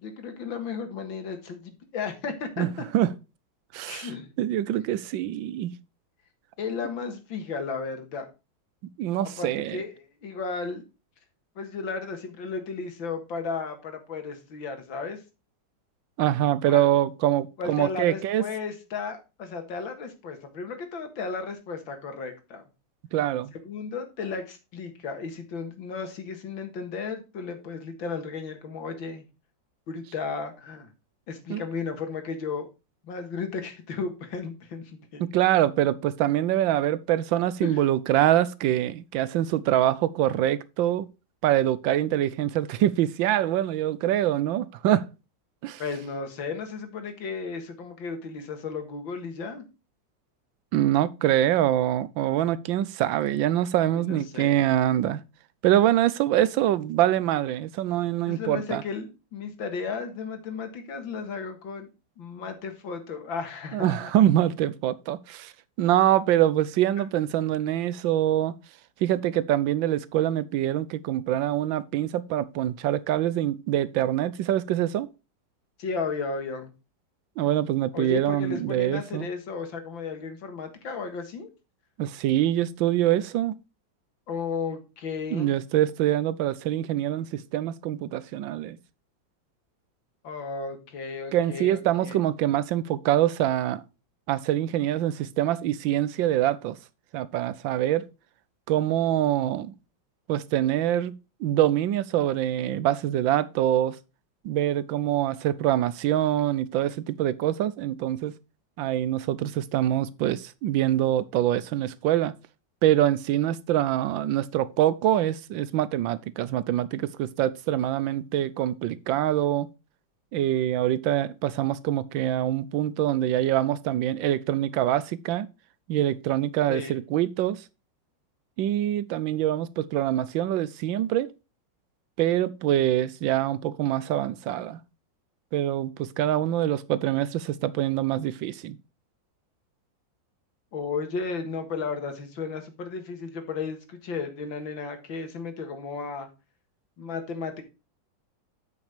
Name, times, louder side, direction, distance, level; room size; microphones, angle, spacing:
voice 1, 0.0-2.7 3.9-4.3 6.6-8.3 9.4-10.8 11.6-15.2 16.7-16.9 17.6-22.6 23.6-29.2 29.9-30.9 31.3-32.7 33.0-35.2 37.6-37.8 45.8-49.6 53.9-54.6 58.3-61.9 62.2-64.1 75.8-76.7 77.9-81.5 84.3-85.5 90.2-92.2 126.7-126.9 140.7-146.3 147.0-147.6, left 5 dB, 90° left, 2.4 m, -34 dB
voice 2, 2.6-3.1 3.7-4.1 4.4-5.8 9.0-9.8 16.2-18.4 23.1-23.5 31.5-31.6 35.2-41.1 41.4-45.1 45.6-45.8 50.7-55.2 55.6-58.8 63.7-65.5 65.8-68.5 69.0-75.1 77.4-79.3 82.0-83.6 85.3-88.8 91.3-93.8 94.3-96.8 97.1-98.1 98.7-99.7 100.3-104.0 104.4-108.3 108.8-112.3 112.8-119.7 120.3-125.5 125.9-127.6 128.6-131.3 132.2-134.8 135.5-138.8, right 12 dB, 85° right, 1.4 m, -24 dB
8.5 x 6.3 x 5.0 m
omnidirectional pair, 2.1 m